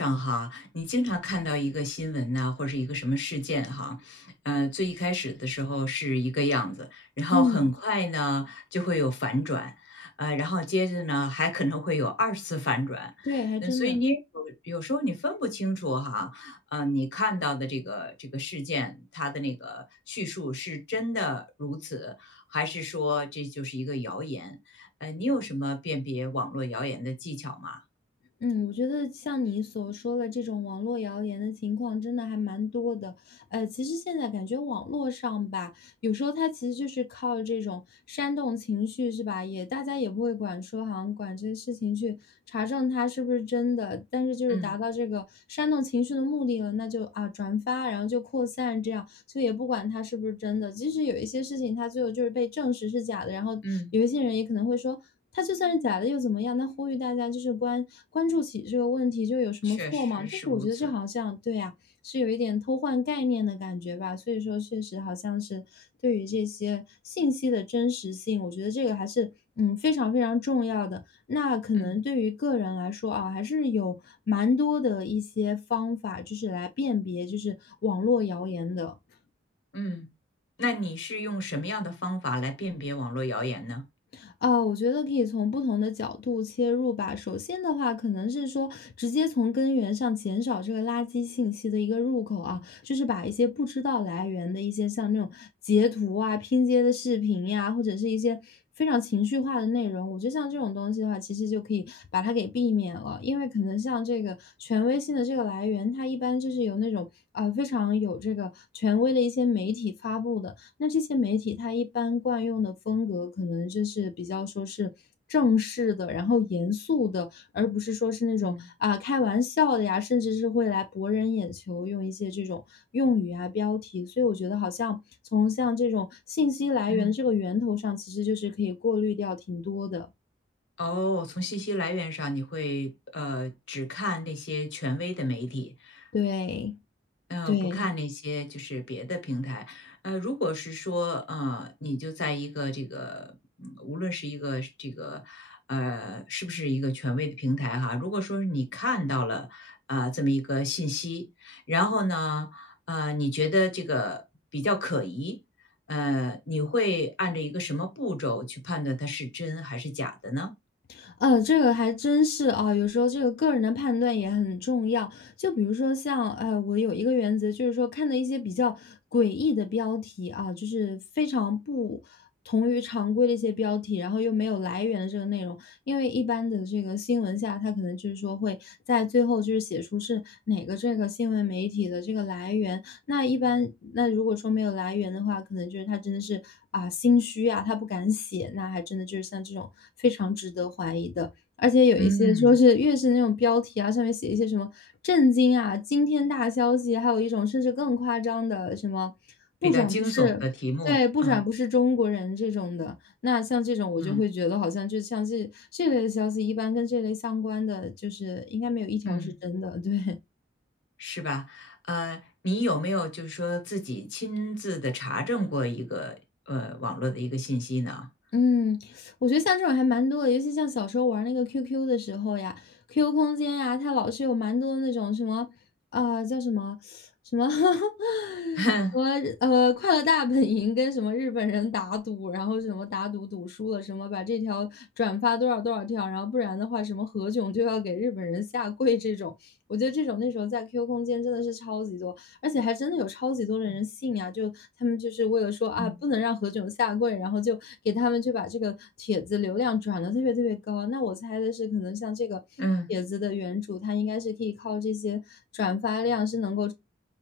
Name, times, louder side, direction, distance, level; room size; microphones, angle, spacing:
voice 1, 0.0-27.8 44.5-44.8 53.6-53.9 59.6-60.9 71.8-72.0 79.7-80.1 80.6-83.8 118.4-118.7 126.9-127.1 130.8-136.0 137.3-143.3 143.6-154.2 154.5-155.4 155.9-160.5 192.0-192.5 199.6-201.0 201.2-201.4 204.0-204.2 209.1-209.3 211.0-212.2 212.4-216.2 216.5-218.1 228.6-229.0 243.7-243.8 245.8-246.0 252.6-252.9, left 1 dB, 70° left, 0.9 m, -30 dB
voice 2, 7.3-7.6 13.3-14.0 28.4-37.8 38.1-42.2 42.5-55.0 55.3-61.7 62.0-69.3 69.6-71.0 71.3-78.9 84.1-107.1 107.3-114.9 115.3-125.0 125.3-130.1 136.1-136.7 137.5-137.9 160.9-191.3 191.6-199.1 199.6-200.4 200.8-203.0 203.2-210.2 218.3-225.5 225.9-228.6 228.9-252.4 252.9-256.7, left 5 dB, 55° left, 0.3 m, -27 dB
4.8 x 2.4 x 2.9 m
head